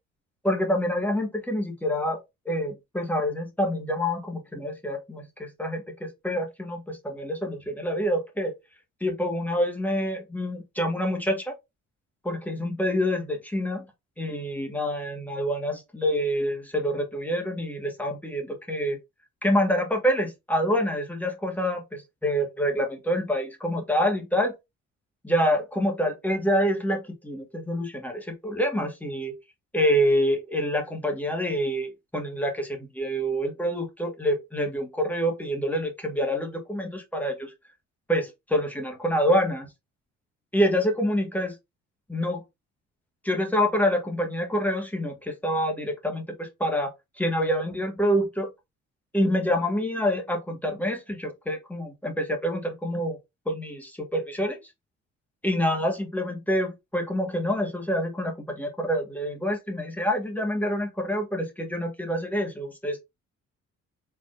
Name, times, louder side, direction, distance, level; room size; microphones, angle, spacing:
voice 1, 0.4-2.2 2.4-8.5 9.0-11.5 12.2-13.8 14.2-19.0 19.4-24.5 25.2-29.3 29.7-37.5 38.1-39.7 40.5-41.5 42.1-42.4 43.2-46.9 47.2-48.5 49.1-53.2 53.5-54.6 55.4-63.0, equal, 5° left, 1.5 m, -27 dB
4.4 x 3.5 x 2.5 m
cardioid pair, 90°, 30 cm